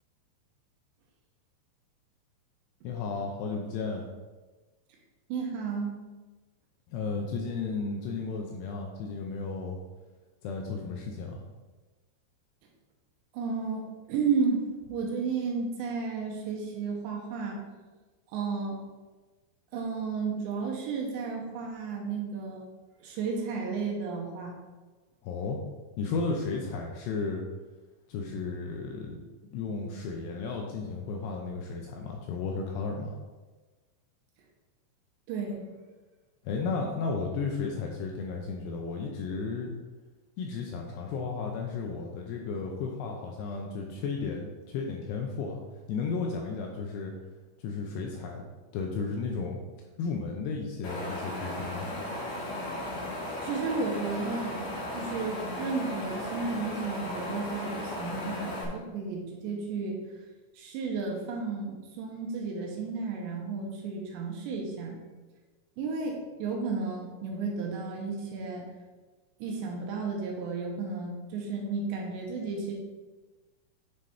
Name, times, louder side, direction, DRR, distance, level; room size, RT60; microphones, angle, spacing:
voice 1, 2.8-4.1 6.9-9.8 10.4-11.4 25.2-25.6 26.0-27.4 28.1-33.2 36.4-39.7 40.4-45.6 45.9-47.1 47.6-48.4 48.7-49.6 50.0-51.9, left 4 dB, 80° left, 1 dB, 2.5 m, -34 dB
voice 2, 5.3-6.0 13.3-14.6 14.9-17.6 18.3-18.8 19.7-22.6 23.0-24.6 35.3-35.7 53.4-54.6 54.9-60.0 60.6-65.0 65.8-68.7 69.4-72.7, right 4 dB, 75° right, 0 dB, 3.0 m, -33 dB
Wind, 50.8-58.6, left 1 dB, 60° left, 2.5 m, -36 dB
9.8 x 3.9 x 4.3 m, 1.3 s
omnidirectional pair, 5.5 m